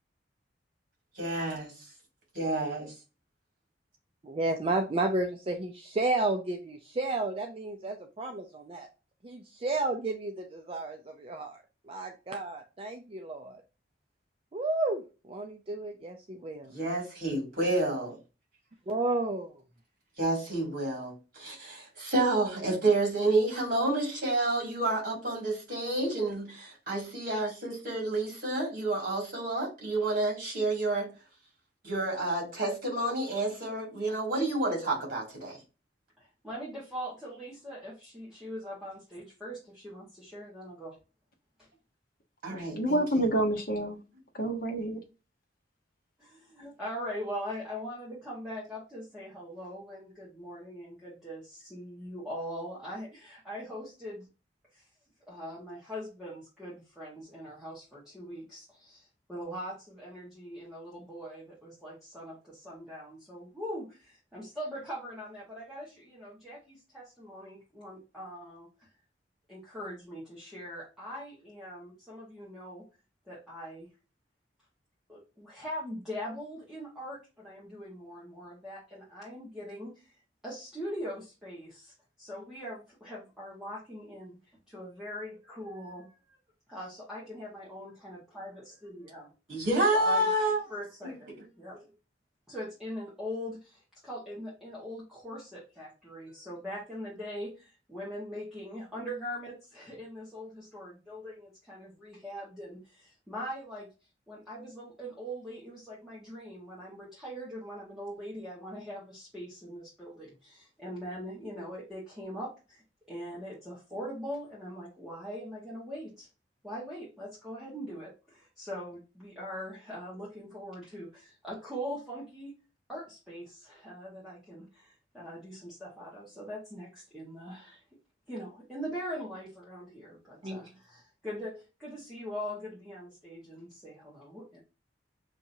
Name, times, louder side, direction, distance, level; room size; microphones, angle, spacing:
voice 1, 1.2-1.7 2.3-2.9 16.6-18.1 20.2-31.1 31.8-35.6 42.4-43.0 89.5-90.6 91.0-91.1, right 2 dB, 50° right, 2.5 m, -29 dB
voice 2, 4.2-8.9 9.2-11.6 11.9-13.6 14.5-16.7 18.9-19.6 130.4-130.6, right 2 dB, 30° right, 0.4 m, -32 dB
voice 3, 36.2-41.0 41.6-41.7 46.2-54.3 54.7-54.8 55.3-68.9 69.5-72.9 73.3-73.9 75.1-80.1 80.4-81.9 82.2-84.4 84.7-86.0 86.7-89.3 89.9-90.3 90.7-91.3 91.6-91.8 92.5-103.9 104.3-116.3 116.6-122.5 122.9-127.8 128.3-134.6, equal, 5° right, 1.3 m, -41 dB
voice 4, 42.5-44.0 44.3-45.0, right 1 dB, 55° left, 1.0 m, -28 dB
5.9 x 2.8 x 2.6 m
head